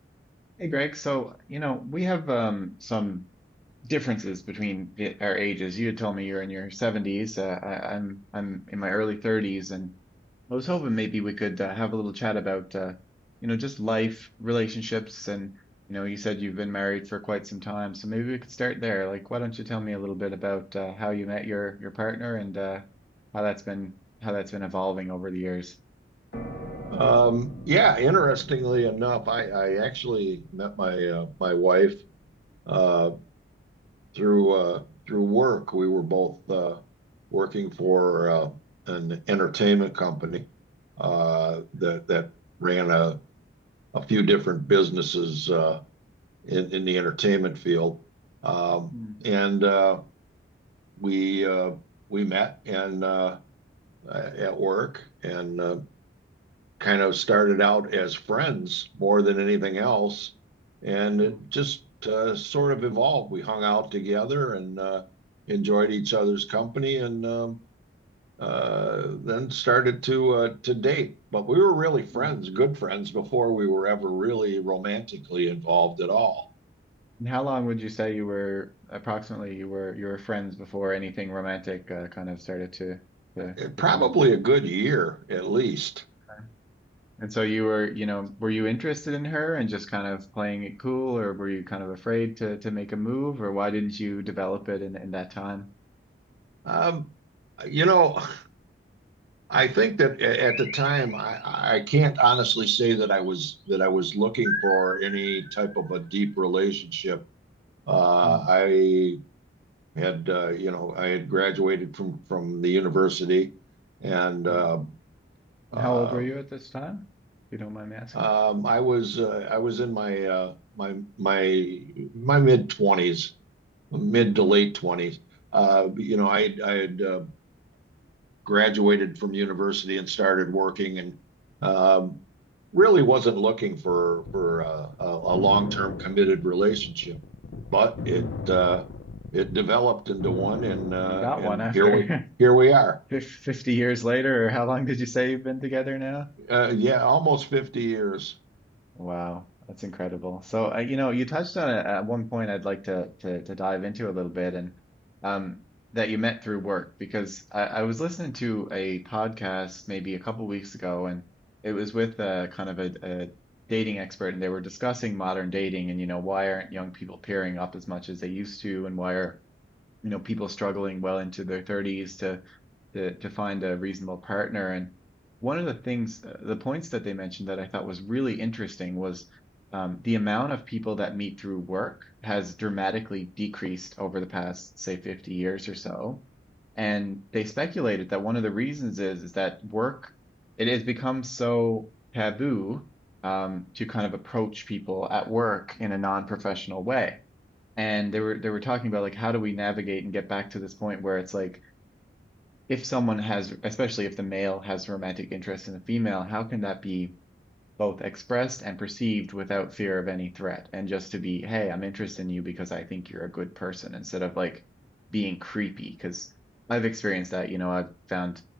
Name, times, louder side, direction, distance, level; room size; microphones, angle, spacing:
voice 1, 0.6-3.2 3.9-9.9 10.5-12.9 13.4-15.5 15.9-22.8 23.3-23.9 24.2-25.8 48.9-49.1 61.2-61.3 72.1-72.3 77.2-83.0 83.4-83.6 83.9-84.1 86.3-86.5 87.2-95.7 108.2-108.4 114.5-114.7 115.7-117.0 117.5-118.3 124.1-124.4 138.1-138.3 140.5-142.2 143.1-146.3 149.0-149.4 149.8-154.7 155.2-155.6 155.9-161.2 161.6-163.3 163.7-169.3 170.0-172.6 172.9-174.9 175.4-179.2 179.7-186.2 186.8-190.1 190.6-191.8 192.1-192.8 193.2-197.2 197.8-201.5 202.7-207.1 207.8-214.6 215.1-216.3 216.7-218.4, equal, ahead, 0.4 m, -29 dB
sound 1, 26.3-33.7, equal, 60° left, 2.0 m, -43 dB
voice 2, 26.9-31.9 32.7-33.2 34.1-36.8 37.3-38.6 38.9-40.4 41.0-42.3 42.6-43.2 43.9-45.8 46.4-48.0 48.4-48.9 49.2-50.0 51.0-51.8 52.1-53.4 54.0-55.8 56.8-60.3 60.8-65.0 65.5-67.6 68.4-76.4 83.4-86.0 96.6-97.1 97.6-98.4 99.5-107.2 107.9-109.2 110.0-113.5 114.0-114.9 115.7-116.2 118.1-123.3 123.9-125.2 125.5-127.3 128.5-131.1 131.6-132.2 132.7-137.2 137.7-138.9 139.3-142.0 142.4-143.0 146.4-148.3, right 4 dB, 70° right, 0.5 m, -23 dB
sound 2, 100.4-101.6 102.2-103.4 104.4-105.9, left 1 dB, 35° left, 3.2 m, -33 dB
sound 3, 133.9-139.6 139.9-141.9, left 4 dB, 85° left, 0.5 m, -35 dB
6.1 x 3.9 x 6.0 m
head